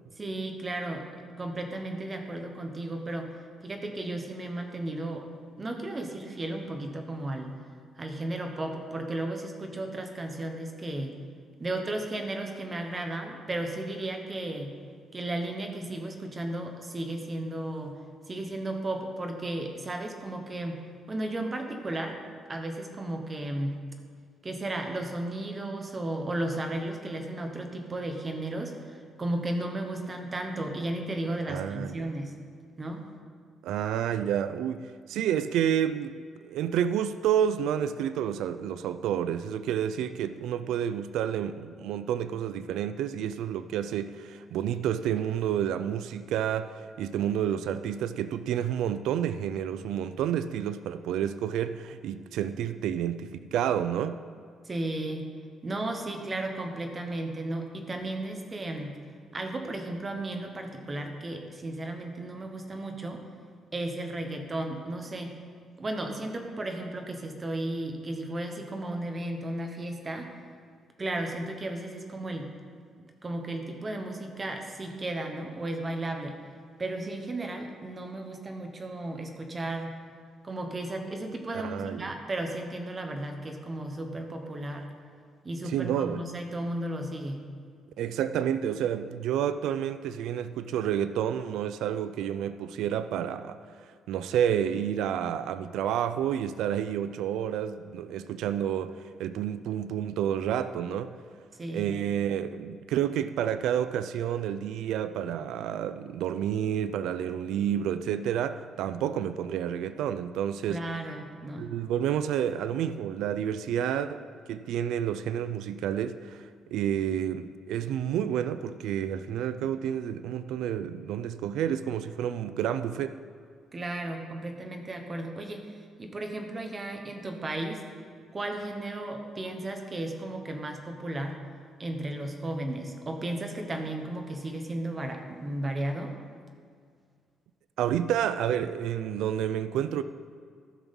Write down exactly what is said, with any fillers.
Sí, claro, completamente de acuerdo contigo, pero fíjate que yo sí me he mantenido, no quiero decir fiel un poquito como al, al género pop, porque luego sí escucho otras canciones que de otros géneros que me agradan, pero sí diría que, que la línea que sigo escuchando sigue siendo, sigue siendo pop, porque, ¿sabes? Como que, bueno, yo en particular, a veces como que ¿qué será? Los sonidos o, o los arreglos que le hacen a otro tipo de géneros, como que no me gustan tanto, y ya ni te digo de las Ah, canciones, ¿no? ah, ya. Uy. Sí, es que entre gustos no han escrito los, au- los autores. Eso quiere decir que uno puede gustarle un montón de cosas diferentes y eso es lo que hace bonito este mundo de la música y este mundo de los artistas, que tú tienes un montón de géneros, un montón de estilos para poder escoger y sentirte identificado, ¿no? Sí, no, sí, claro, completamente, ¿no? Y también este, algo, por ejemplo, a mí en lo particular que sinceramente no me gusta mucho es el reggaetón, no sé. Bueno, siento, por ejemplo, que si estoy, que si fue así como a un evento, una fiesta, claro, siento que a veces es como el, como que el tipo de música sí queda, ¿no? O es bailable. Pero sí en general no me gusta mucho escuchar como que esa- ese tipo de Ah, ya. música, pero sí entiendo la verdad que es como súper popular y Sí, súper no. famosa y todo el mundo lo sigue. Exactamente, o sea, yo actualmente si bien escucho reggaetón, no es algo que yo me pusiera para, no sé, ir a, a mi trabajo y estar ahí ocho horas ¿no? escuchando el pum pum pum todo el rato, ¿no? Sí, Eh, creo que para cada ocasión del día, para dormir, para leer un libro, etcétera, tampoco me pondría reggaetón. Entonces, claro, ¿no? volvemos a, a lo mismo, la diversidad que tienen los géneros musicales eh, es muy buena porque al final y al cabo tienes un montón de dónde escoger, es como si fuera un gran buffet. Claro, completamente de acuerdo. Oye, y por ejemplo allá en tu país, ¿cuál género piensas que es como que más popular entre los jóvenes? ¿O piensas que también como que sigue siendo vara- variado? Ahorita, a ver, en donde me encuentro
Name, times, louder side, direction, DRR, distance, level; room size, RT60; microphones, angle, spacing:
voice 1, 0.2-1.1 1.4-3.3 3.6-5.3 5.6-7.5 8.0-11.1 11.6-14.7 15.1-18.0 18.3-20.8 21.1-22.2 22.5-23.8 24.4-32.3 32.8-33.0 54.6-55.2 55.6-59.0 59.3-63.2 63.7-65.3 65.8-70.3 71.0-72.5 73.2-76.4 76.8-79.9 80.4-84.9 85.4-87.4 101.6-101.9 110.7-111.7 123.7-127.8 128.3-131.4 131.8-136.2, right 1 dB, 20° right, 4 dB, 1.0 m, -34 dB
voice 2, 31.5-32.1 33.6-54.2 81.5-82.1 85.6-86.2 88.0-93.6 94.1-101.2 101.7-110.8 111.6-123.2 137.8-140.0, right 9 dB, 85° right, 12 dB, 0.3 m, -30 dB
14.0 x 6.1 x 5.4 m, 2.1 s
cardioid pair, 160°, 0 cm